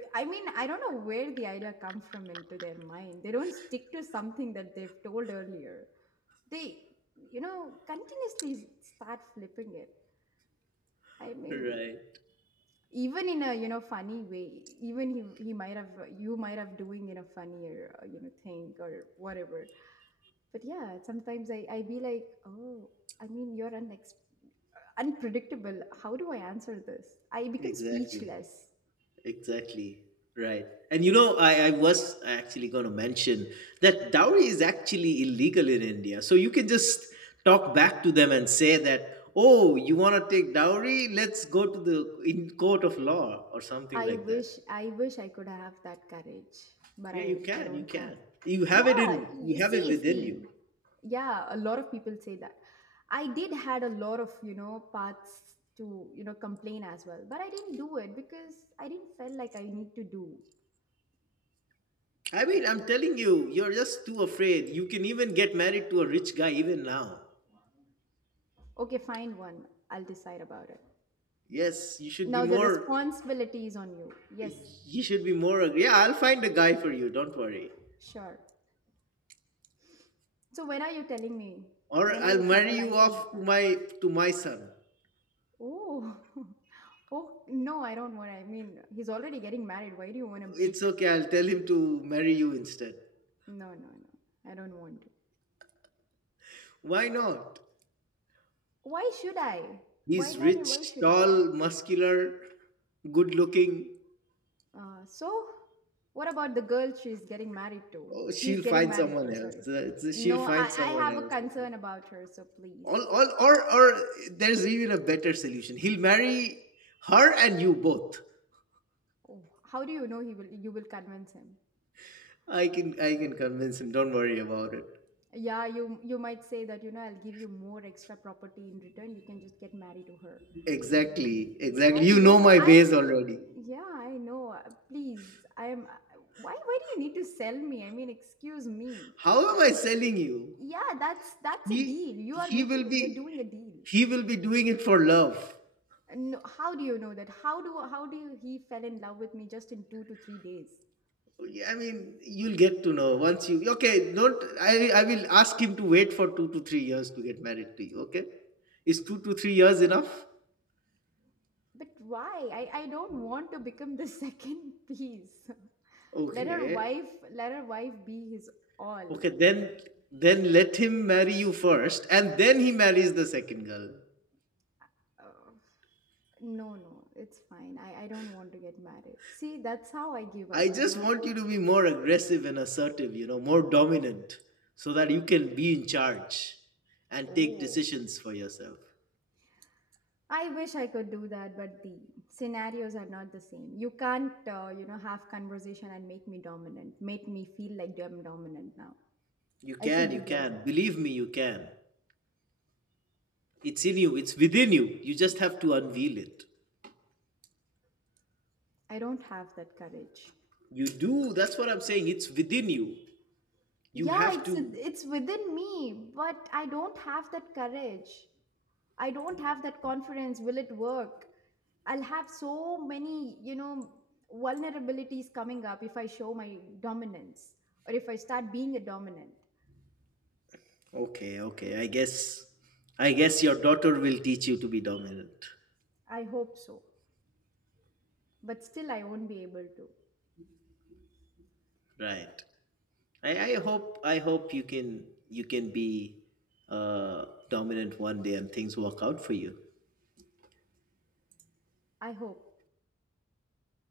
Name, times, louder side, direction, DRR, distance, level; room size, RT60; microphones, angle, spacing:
voice 1, 0.0-5.9 6.5-6.8 7.2-8.7 9.0-9.9 11.2-11.8 12.9-20.0 20.5-22.9 23.2-24.0 24.7-27.0 27.3-28.5 43.9-48.2 48.7-50.5 51.0-55.4 55.8-60.4 68.8-70.8 72.2-74.6 78.0-78.4 79.8-80.1 80.5-81.7 82.1-83.2 85.6-90.7 93.5-94.0 94.4-95.0 98.8-99.8 100.1-101.3 104.7-105.6 106.1-108.2 108.4-109.6 110.1-112.9 119.3-121.6 125.3-130.4 131.9-133.2 133.5-139.1 140.6-143.8 146.1-150.7 161.7-168.5 168.8-169.3 175.2-175.6 176.4-181.1 187.3-187.8 190.3-192.1 192.4-198.9 199.8-200.6 208.9-210.3 213.9-218.2 219.0-221.1 221.9-223.9 224.3-227.3 227.9-229.3 236.1-236.8 238.4-239.9 252.0-252.4, right 2 dB, 15° right, 2 dB, 1.2 m, -37 dB
voice 2, 11.5-12.0 27.6-28.0 29.2-29.9 30.4-30.6 30.9-39.0 39.3-44.2 47.1-48.2 48.4-50.3 62.3-67.2 71.5-72.8 74.4-74.5 74.9-77.7 81.9-84.7 90.5-92.9 96.5-97.4 100.1-102.3 103.0-103.9 108.1-111.3 112.8-116.5 117.0-118.2 122.0-122.2 122.5-124.8 130.6-133.4 138.9-140.5 141.7-141.9 142.5-143.1 143.9-145.5 151.4-158.2 158.9-160.2 166.1-166.8 169.2-169.7 170.1-174.0 178.1-178.3 179.2-179.3 180.5-184.2 184.8-186.5 187.1-188.7 199.6-201.7 203.6-206.2 210.7-213.0 213.9-214.6 230.9-232.4 233.0-235.5 242.0-242.3 243.2-245.0 245.3-246.1 246.7-249.5, right 2 dB, 45° right, 7 dB, 1.7 m, -26 dB
26.5 x 20.0 x 7.7 m, 0.69 s
head